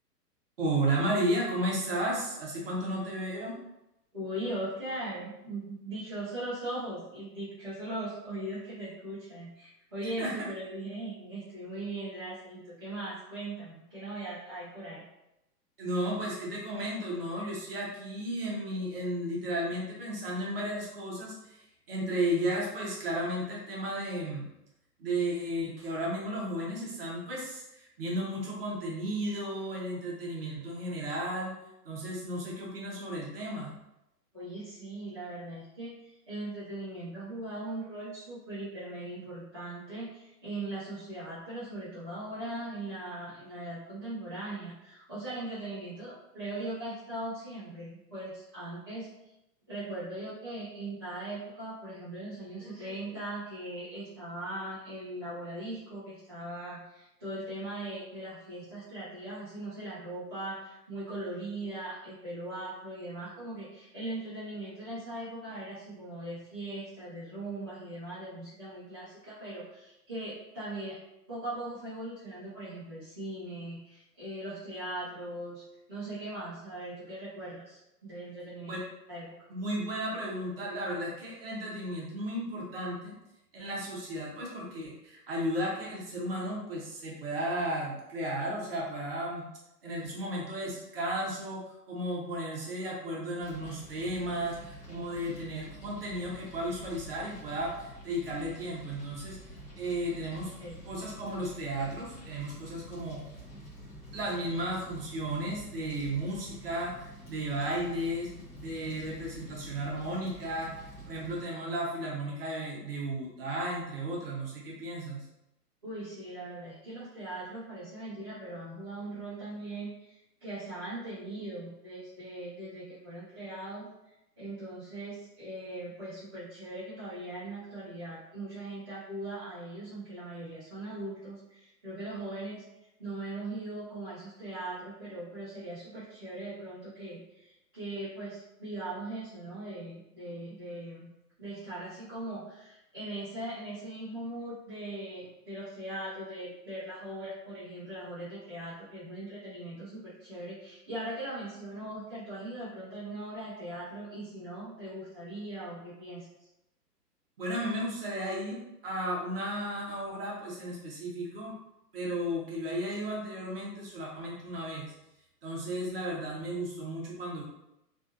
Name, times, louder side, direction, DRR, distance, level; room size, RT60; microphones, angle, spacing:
voice 1, 0.6-3.6 10.2-10.5 15.8-24.4 25.0-31.5 31.8-33.7 78.7-78.9 79.5-83.2 83.5-89.5 89.8-91.6 91.9-99.4 99.8-100.5 100.9-103.2 104.1-108.3 108.6-110.7 111.1-115.2 157.4-161.5 161.9-164.9 165.4-167.4, right 1 dB, 35° right, -4 dB, 0.9 m, -34 dB
voice 2, 4.1-15.0 34.3-49.1 49.7-71.0 71.3-78.7 79.1-79.4 100.6-100.8 115.8-132.6 133.0-141.1 141.4-156.5, right 1 dB, 15° right, -14 dB, 0.5 m, -40 dB
Fire, 93.4-111.4, equal, 20° left, 0.9 m, -48 dB
3.3 x 2.6 x 2.5 m, 0.88 s
figure-of-eight pair, 125°, 48 cm